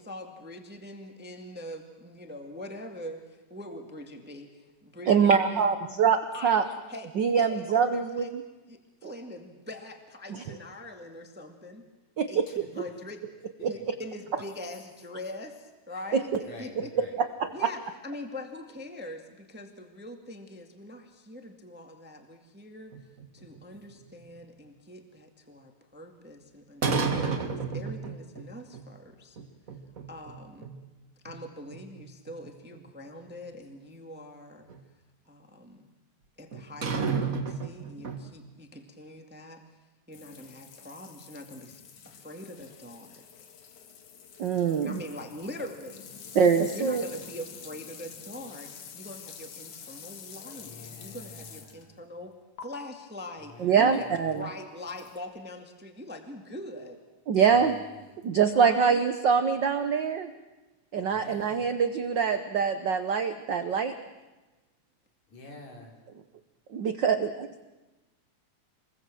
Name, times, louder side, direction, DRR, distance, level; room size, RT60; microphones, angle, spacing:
voice 1, 0.0-5.7 6.3-8.3 8.7-11.8 12.3-13.2 13.6-16.9 17.5-22.9 23.3-29.4 30.1-30.7 31.2-34.7 35.3-35.9 36.4-39.6 40.1-43.2 44.8-46.0 46.7-48.7 48.9-52.3 52.6-54.1 54.3-57.0 58.5-59.0, left 1 dB, 5° right, 4 dB, 1.5 m, -43 dB
voice 2, 5.1-6.6 7.2-8.3 9.0-9.1 10.3-10.4 12.2-12.4 13.6-13.7 16.1-16.2 16.8-16.9 17.2-17.3 44.4-45.0 46.3-47.0 53.6-54.4 57.3-57.8 58.2-60.3 60.9-63.9 66.7-67.6, right 6 dB, 75° right, 8 dB, 1.0 m, -24 dB
voice 3, 16.4-17.2 50.7-52.0 53.4-54.4 57.5-58.2 61.1-61.7 65.3-65.9, left 2 dB, 65° left, 0 dB, 5.3 m, -49 dB
sound 1, 22.9-24.3 26.8-28.5 28.7-28.8 29.4-30.4 30.6-30.7 31.3-31.4 31.7-33.1 34.7-34.8 36.5-38.3, right 5 dB, 35° right, 1.6 m, -31 dB
sound 2, 40.1-51.9 52.6-52.7 54.9-55.2, left 7 dB, 85° left, 3.2 m, -47 dB
27.5 x 21.5 x 7.7 m, 1.1 s
omnidirectional pair, 3.4 m